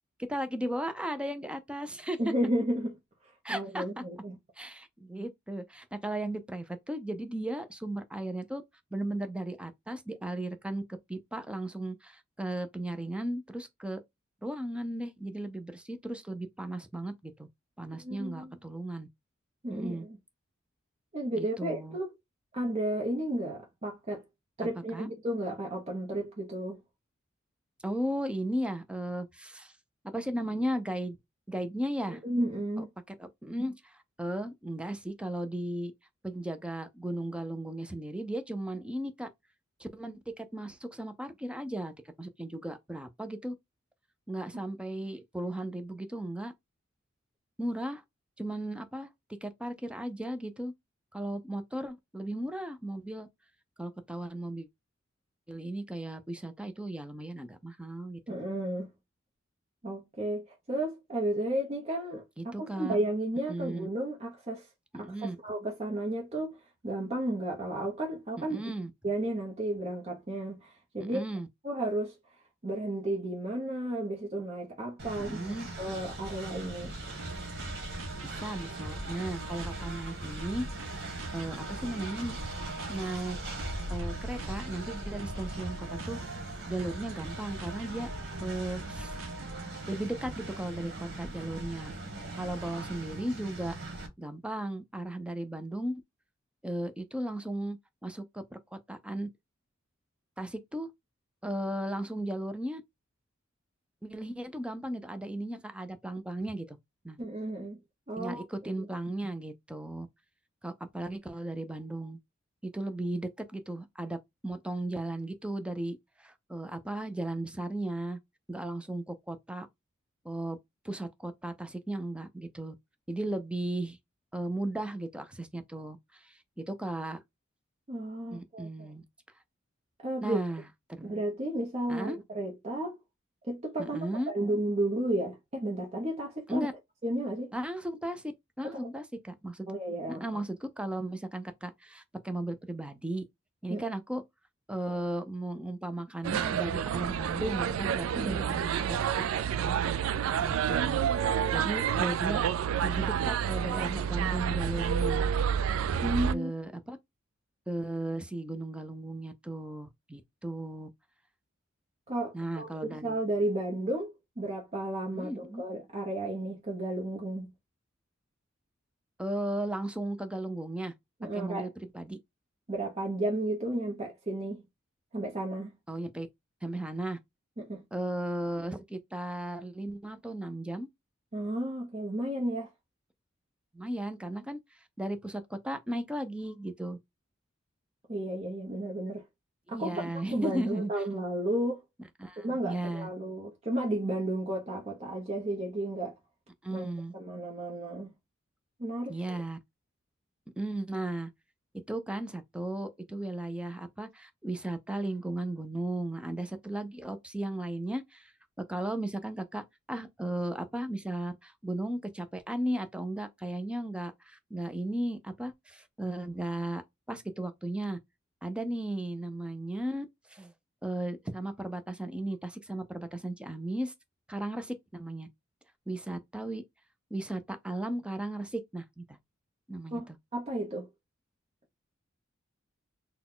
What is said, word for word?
Kita lagi di bawah, ada yang di atas. Oke oke oke. Gitu. Nah, kalau yang di private tuh jadi dia sumber airnya tuh bener-bener dari atas dialirkan ke pipa langsung ke penyaringan terus ke ruangan deh. Jadi lebih bersih terus lebih panas banget gitu. Panasnya nggak Hmm. ketulungan. Mm-mm, Mm-mm. Eh, gitu. B T W itu ada ini nggak paket tripnya Apakah? gitu nggak kayak open trip gitu? Oh, ini ya eh, apa sih namanya guide guide-nya ya? Oh, Mm-mm. paket op- mm, eh enggak sih kalau di penjaga Gunung Galunggungnya sendiri dia cuman ini Kak, cuman tiket masuk sama parkir aja. Tiket masuknya juga berapa gitu? Enggak sampai puluhan ribu gitu, enggak. Murah, cuman apa? Tiket parkir aja gitu. Kalau motor lebih murah, mobil kalau ketahuan mobil ini kayak wisata itu ya lumayan agak mahal gitu. Mm-mm. Oke, terus eh, B T W ini kan Gitu aku kan Kak. bayanginnya ke Mm-mm. gunung akses akses Mm-mm. mau ke sananya tuh gampang nggak? Kalau aku kan aku kan Mm-mm. ya nih nanti berangkatnya, jadi Mm-mm. aku harus berhenti di mana, habis itu naik apa gitu Mm-mm. ke area ini. Bisa, bisa. Nah, kalau kakak naik ini, eh, apa sih namanya? Naik eh, kereta, nanti dari stasiun kota tuh jalurnya gampang karena dia eh, lebih dekat gitu kalau dari kota jalurnya. Kalau bawa sendiri juga gampang. Arah dari Bandung eh, itu langsung masuk ke perkotaan Tasik tuh eh, langsung jalurnya milihnya itu gampang gitu. Ada ininya Kak, ada pelang-pelangnya gitu. Nah, Mm-mm. tinggal Oh, ikutin pelangnya gitu. Kalau apalagi kalau dari Bandung itu lebih deket gitu. Ada motong jalan gitu dari eh, apa jalan besarnya, nggak langsung ke kota eh, pusat kota Tasiknya enggak gitu. Jadi lebih eh, mudah gitu aksesnya tuh. Gitu Kak. oh, oke oke. Mm-mm. Eh, Nah, ber- ter berarti misal ah, naik kereta itu pertama ke mm-mm. Bandung dulu ya? Eh bentar, tadi Tasik lah Enggak stasiunnya nggak sih? langsung Tasik, langsung Betul. Tasik Kak. Maksud, Oh ya ya ah, oke. maksudku kalau misalkan Kakak pakai mobil pribadi, ini kan aku eh, mengumpamakannya dari arah Bandung, misal berarti dari arah Bekasi gitu. Jadi eh, dia lebih dekat kalau dari arah Bandung jalurnya ke Hmm. apa ke si Gunung Galunggungnya tuh gitu. Kalau Nah, kalau kalau dari misal dari Bandung berapa lama tuh ke hmm, area ini ke Galunggung? eh, langsung ke Galunggungnya pakai Heeh, mobil kayak pribadi. berapa jam gitu nyampe sini sampai sana? Oh, nyampe sampai sana Heeh. eh, sekitar lima atau enam jam. Oh, oke lumayan ya. Lumayan, karena kan dari pusat kota naik lagi gitu. Oh, iya iya iya benar-benar. Aku Iya. pernah ke Bandung tahun lalu, cuma nggak Ya. terlalu, cuma di Bandung kota-kota aja sih, jadi nggak mampir Mm, kemana-mana. Menarik sih. ya. Mm, nah, itu kan satu, itu wilayah apa wisata lingkungan gunung. Nah, ada satu lagi opsi yang lainnya. eh, Kalau misalkan kakak ah eh, apa misal gunung kecapean nih atau enggak kayaknya enggak enggak ini apa eh, enggak pas gitu waktunya. Ada nih namanya eh, sama perbatasan ini Tasik sama perbatasan Ciamis, Karangresik namanya. Wisata wi- wisata alam Karangresik. Nah, gitu namanya Oh, tuh. apa itu?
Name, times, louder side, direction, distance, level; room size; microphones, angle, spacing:
voice 1, 0.2-2.2 3.4-4.0 4.6-8.6 8.9-10.8 11.1-14.0 14.4-17.5 17.8-19.1 19.7-20.1 21.4-22.0 24.9-25.1 27.8-29.7 30.0-31.2 31.5-32.2 32.8-35.9 36.2-39.3 39.8-43.5 44.3-46.5 47.6-48.0 48.4-49.1 49.4-50.7 51.1-53.3 53.8-54.7 55.5-58.4 62.4-63.0 63.5-63.9 64.9-65.4 68.4-68.9 71.0-71.5 75.2-75.7 78.2-82.4 82.9-83.4 83.9-86.2 86.7-88.1 88.4-89.2 89.9-91.9 92.4-93.7 94.2-96.0 96.6-97.8 98.0-99.3 100.4-100.9 101.4-102.8 104.0-106.8 107.0-107.2 108.2-110.1 110.6-112.2 112.6-114.2 114.4-118.2 118.5-119.7 120.2-120.6 120.8-122.7 123.1-124.0 124.3-127.2 128.3-129.0 130.2-131.2 131.9-132.2 133.8-134.3 136.5-136.7 137.5-138.3 138.6-139.7 140.1-143.2 143.6-144.2 144.7-149.0 149.5-149.8 150.4-151.0 151.5-152.4 152.8-155.3 156.3-157.0 157.7-160.9 162.3-163.2 165.1-165.6 169.2-170.9 171.3-172.2 175.9-176.3 176.6-177.2 177.9-180.9 183.7-184.6 185.0-187.0 189.7-190.9 192.2-193.1 196.6-197.1 199.1-199.6 200.6-201.3 201.9-208.3 208.6-216.8 217.1-218.0 218.4-220.5 220.8-223.9 224.3-225.3 225.9-226.6 227.1-229.0 229.7-230.2, right 1 dB, 5° right, 0.5 m, -36 dB
voice 2, 2.2-3.0 3.5-4.4 17.9-18.6 19.6-20.2 21.1-22.1 22.5-24.2 24.6-26.8 32.1-32.9 58.3-58.9 59.8-64.7 65.0-65.1 65.4-66.6 66.8-68.6 69.0-71.2 71.6-72.1 72.6-75.4 75.8-76.9 107.2-107.8 108.1-108.4 127.9-128.9 130.0-130.4 131.0-133.0 133.4-134.0 134.3-136.7 137.0-137.5 138.6-138.9 139.7-140.4 143.7-143.9 148.1-148.5 156.0-156.5 162.1-167.5 171.2-171.7 172.7-174.6 175.1-175.7 177.6-177.8 181.3-182.7 188.1-189.2 189.7-190.0 190.3-191.8 192.4-196.1 196.7-198.1 198.8-199.4 229.9-230.1 230.3-230.9, right 1 dB, 30° right, 0.9 m, -33 dB
Train, 75.0-94.1, right 1 dB, 55° right, 1.4 m, -40 dB
sound 1, 77.2-89.9, right 2 dB, 70° right, 0.8 m, -44 dB
sound 2, 146.2-156.4, right 8 dB, 90° right, 0.3 m, -29 dB
4.0 x 2.2 x 3.7 m
head